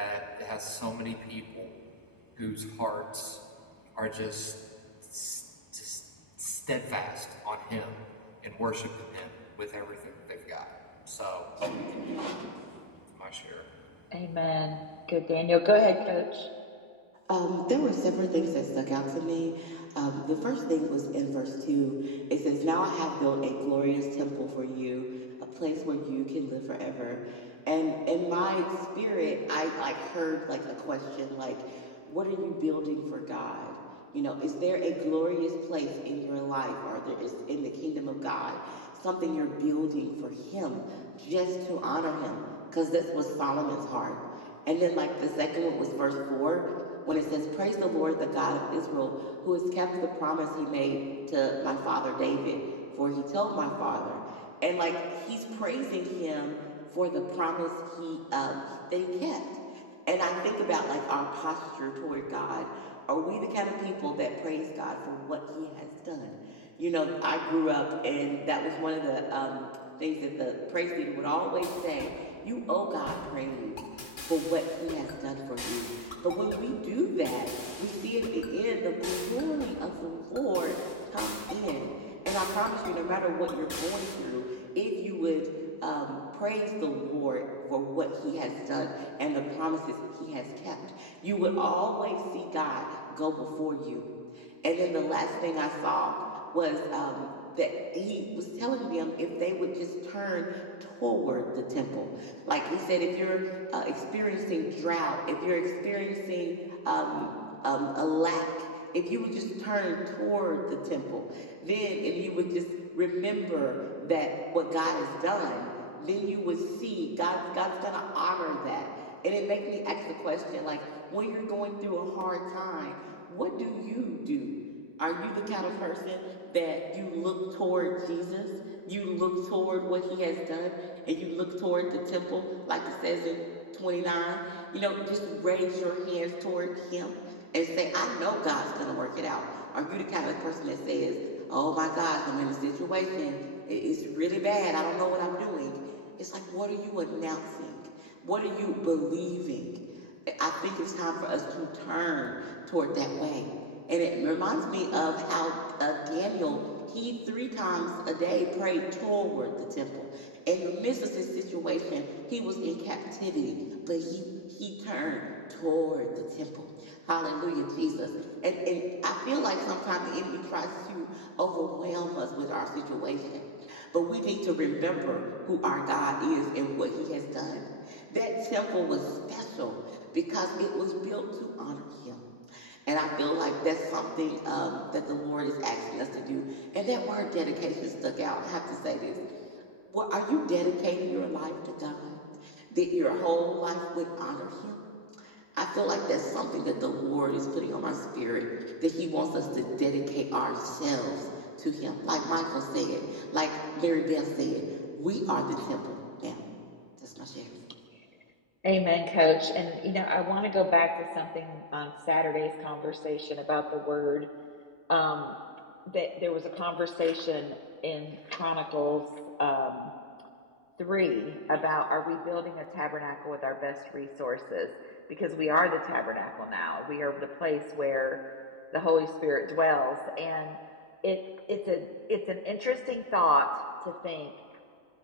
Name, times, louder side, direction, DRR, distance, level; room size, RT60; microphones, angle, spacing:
voice 1, 0.0-2.0 2.3-4.6 4.8-11.6 12.8-14.4, equal, 15° left, 2 dB, 1.3 m, -38 dB
voice 2, 11.6-12.4 17.3-25.0 25.5-28.7 28.9-33.7 34.1-42.4 42.7-46.6 47.1-51.0 51.3-52.6 52.9-56.6 56.9-59.4 60.1-69.7 70.0-77.5 77.8-80.7 81.1-85.5 85.8-87.4 87.7-89.9 90.2-94.0 94.3-103.4 103.7-107.3 107.6-108.4 108.7-112.7 112.9-113.7 114.0-115.7 116.0-120.8 121.1-124.5 125.0-126.2 126.5-128.5 128.8-133.4 133.7-137.1 137.5-141.1 141.5-143.4 143.7-145.7 146.2-149.7 150.0-150.1 150.4-153.5 153.9-156.6 156.9-159.5 159.8-162.0 162.3-163.5 163.9-165.2 165.5-168.1 168.4-179.7 180.1-182.2 182.5-189.1 189.9-194.8 195.2-198.4 198.8-206.4 207.0-207.5, right 1 dB, 70° right, -1 dB, 3.1 m, -31 dB
voice 3, 14.1-14.8 15.1-16.5 208.6-214.3 214.9-215.3 215.9-217.6 217.8-219.1 219.4-219.9 220.8-228.2 228.7-230.6 231.0-231.2 231.5-233.5 233.8-234.3, left 2 dB, 40° left, 6 dB, 0.7 m, -28 dB
sound 1, 71.6-72.2 73.1-73.3 73.8-75.2 75.6-76.7 77.2-78.5 79.0-79.9 80.4-81.8 82.3-83.0 83.5-84.1, left 2 dB, 85° left, 2.6 m, -41 dB
26.0 x 22.0 x 5.0 m, 2.4 s
omnidirectional pair, 1.3 m